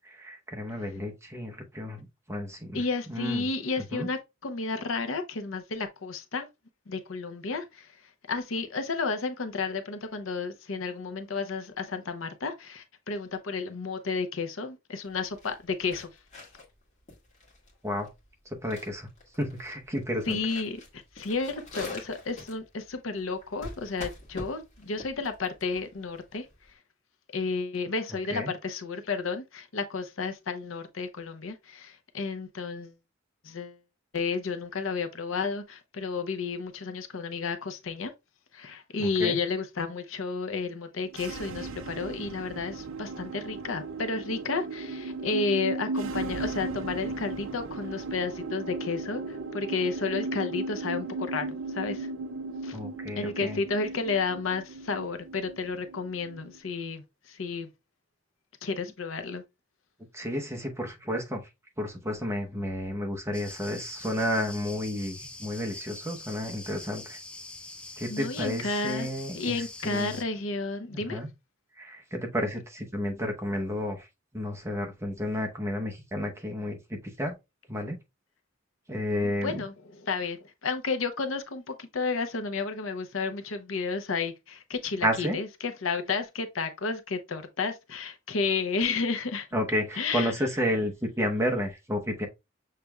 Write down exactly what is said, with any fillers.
Crema de leche, repio, ¿cuál sigue? Y Mm, así, y así ujú. una comida rara que es más de la costa de Colombia. Así, eso lo vas a encontrar de pronto cuando, si en algún momento vas a, a Santa Marta, pregunta por el mote de queso. Es una sopa de queso. Wow, sopa de queso. Qué interesante. Sí, cierto, eso es un, es súper loco. O sea, yo, yo soy de la parte norte, eh, ve, soy de la Ok. parte sur, perdón. La costa está al norte de Colombia. Entonces, yo nunca lo había probado, pero viví muchos años con una amiga costeña Ok. y a ella le gustaba mucho el mote de queso y nos preparó y la verdad es bastante rica, pero es rica eh, acompañar, o sea, tomar el caldito con los pedacitos de queso, porque solo el caldito sabe un poco raro, ¿sabes? Ok, El ok. quesito es el que le da más sabor, pero te lo recomiendo si, si quieres probarlo. Sí, sí, sí, por supuesto. Por supuesto, me, me, me gustaría, ¿sabes? Suena muy, muy delicioso, suena interesante. ¿Qué te No, y en cada, y parece, en cada este, región, dime. ajá? ¿Qué te parece si también te recomiendo, no sé, de repente una comida mexicana aquí muy típica, ¿vale? Eh, Bueno, está bien. Aunque yo conozco un poquito de gastronomía porque me gusta ver muchos videos ahí, que ¿hace? chilaquiles, que flautas, que tacos, que tortas, que... Ok, ¿conoces el pipián verde o pipián?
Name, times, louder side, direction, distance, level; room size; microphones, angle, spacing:
voice 1, 0.2-2.8 3.1-3.5 3.9-4.1 17.8-18.1 18.6-19.1 19.4-20.4 28.3-28.5 39.0-39.4 52.7-53.6 60.1-61.4 61.8-67.2 68.0-70.1 70.9-71.3 71.8-74.0 74.3-77.3 77.7-78.0 78.9-79.6 85.0-85.4 89.5-92.3, equal, 15° right, 0.9 m, -31 dB
voice 2, 2.7-6.5 6.9-8.0 8.3-16.1 20.3-26.5 27.3-32.9 33.4-33.8 34.1-38.1 38.5-52.1 52.6-52.8 53.2-57.7 58.6-59.4 68.1-69.1 69.3-71.2 79.1-89.5 89.9-90.3, left 4 dB, 85° left, 0.8 m, -32 dB
sound 1, 15.0-26.7, left 2 dB, 35° left, 1.8 m, -45 dB
sound 2, 41.0-56.6, right 3 dB, 90° right, 0.6 m, -36 dB
sound 3, 63.3-70.2, left 2 dB, 5° left, 0.4 m, -44 dB
6.6 x 3.3 x 2.3 m
head